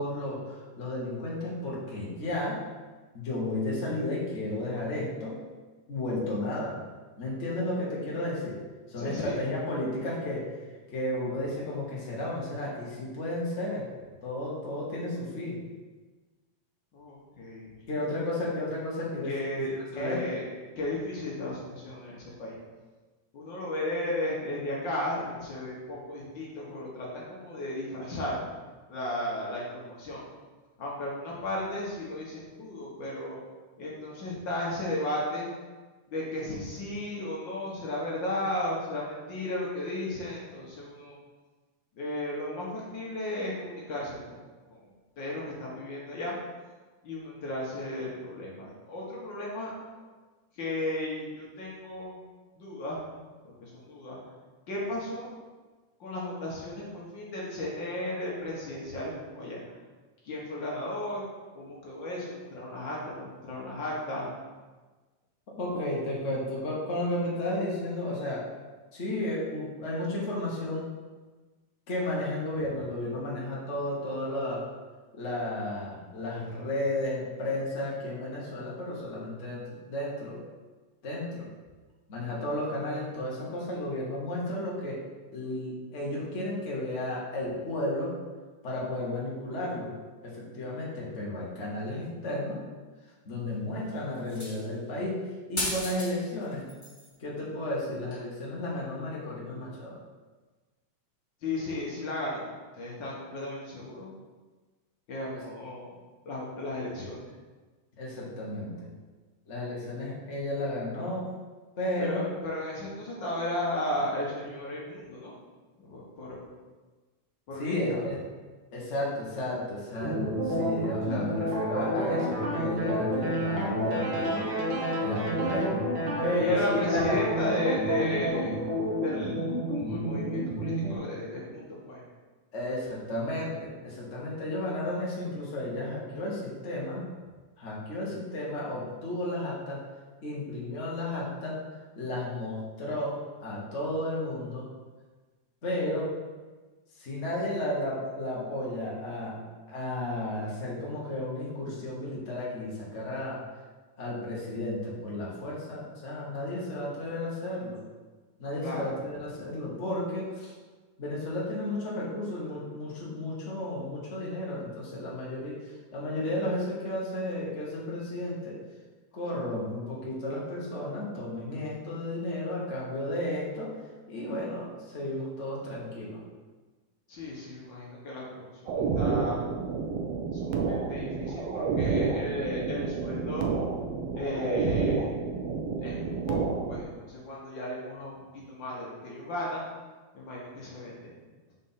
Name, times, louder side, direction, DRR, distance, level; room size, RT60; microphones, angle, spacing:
voice 1, 0.0-2.6 3.1-5.4 5.9-6.8 7.2-8.6 8.9-10.5 10.9-13.8 14.2-15.6 17.9-19.4 19.9-20.3 65.6-68.4 68.9-70.8 71.9-74.7 75.1-80.4 81.0-81.5 82.1-85.0 85.3-88.1 88.6-89.9 90.2-92.6 93.2-95.2 95.5-96.6 97.2-100.0 105.3-105.4 108.0-108.7 109.5-111.3 111.8-112.3 117.6-118.2 118.7-124.5 125.0-125.7 126.2-127.2 132.5-137.1 137.6-139.8 140.2-141.6 141.9-144.7 145.6-146.1 147.0-149.4 149.7-153.4 154.0-157.8 158.4-160.5 161.0-165.5 165.9-168.6 169.1-173.8 174.1-176.2, left 1 dB, 75° left, -5 dB, 0.6 m, -33 dB
voice 2, 9.0-9.4 16.9-17.7 19.2-20.4 20.8-22.5 23.3-28.4 28.9-30.2 30.8-33.4 33.8-35.5 36.1-41.2 42.0-44.4 44.7-44.8 45.2-46.3 47.0-49.7 50.6-52.2 52.6-53.0 53.6-54.2 54.7-55.3 56.0-59.6 60.2-61.2 61.5-64.3 65.7-66.0 72.6-72.7 101.4-104.1 105.1-105.8 106.2-107.2 112.0-115.3 115.8-116.4 117.5-118.0 126.3-128.8 129.0-132.0 158.6-159.0 177.1-178.2 178.6-179.4 180.3-183.5 184.1-185.2 185.8-188.2 188.5-189.6 190.1-191.2, left 1 dB, 55° left, -5 dB, 1.3 m, -34 dB
sound 1, 94.3-94.7 95.6-96.1 96.4-97.1 98.1-98.2, left 1 dB, 15° left, 1.4 m, -34 dB
sound 2, 120.0-131.0, equal, 70° right, 1.0 m, -29 dB
sound 3, 178.7-186.8, right 5 dB, 90° right, 1.4 m, -30 dB
5.0 x 4.2 x 5.7 m, 1.3 s
omnidirectional pair, 3.6 m